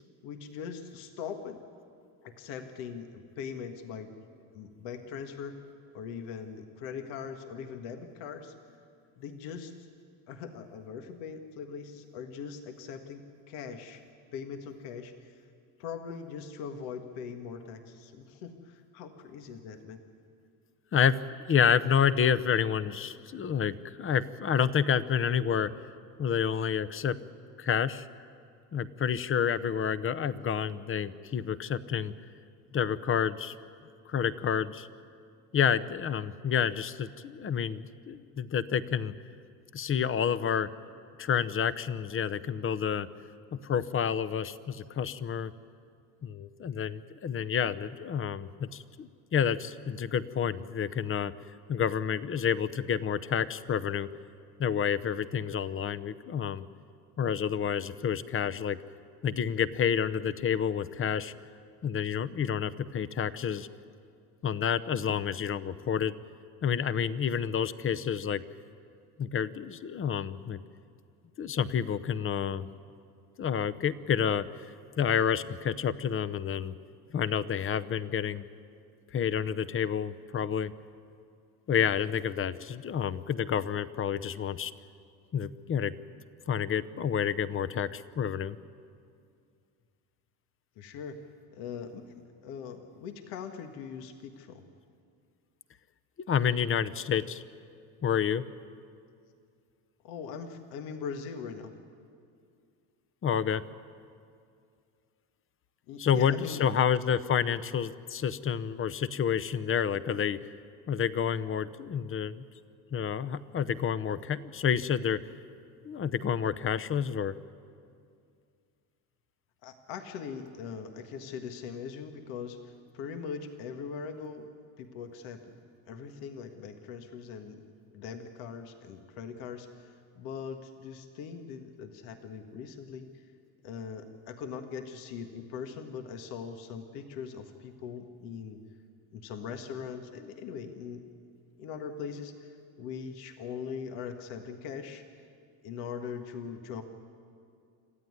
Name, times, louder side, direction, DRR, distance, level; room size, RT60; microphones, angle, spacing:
voice 1, 0.2-1.6 2.2-4.1 4.5-5.6 5.9-8.5 9.2-9.9 10.3-14.0 14.3-15.4 15.8-20.0 90.8-91.2 91.5-94.7 100.0-101.8 105.9-106.8 119.6-124.5 124.8-125.6 125.9-127.7 127.9-133.3 133.6-138.6 139.1-141.0 141.6-145.0 145.6-146.8, left 6 dB, 85° left, 6 dB, 1.7 m, -41 dB
voice 2, 20.9-25.7 26.2-27.2 27.6-28.1 28.7-32.1 32.7-33.5 34.1-34.9 35.5-39.1 39.7-40.7 41.2-43.1 43.5-45.5 46.2-51.3 51.7-54.1 54.6-56.6 57.2-58.8 59.2-61.3 61.8-63.7 64.4-66.2 66.6-68.4 69.2-70.6 71.4-72.7 73.4-74.5 75.0-76.7 77.1-78.4 79.1-80.7 81.7-84.7 85.3-85.9 86.5-88.6 96.3-97.4 98.0-98.4 103.2-103.6 106.0-110.4 110.9-112.4 112.9-115.3 115.8-117.4, left 8 dB, 30° left, 16 dB, 0.8 m, -29 dB
26.0 x 14.5 x 9.7 m, 2.3 s
cardioid pair, 115°, 40 cm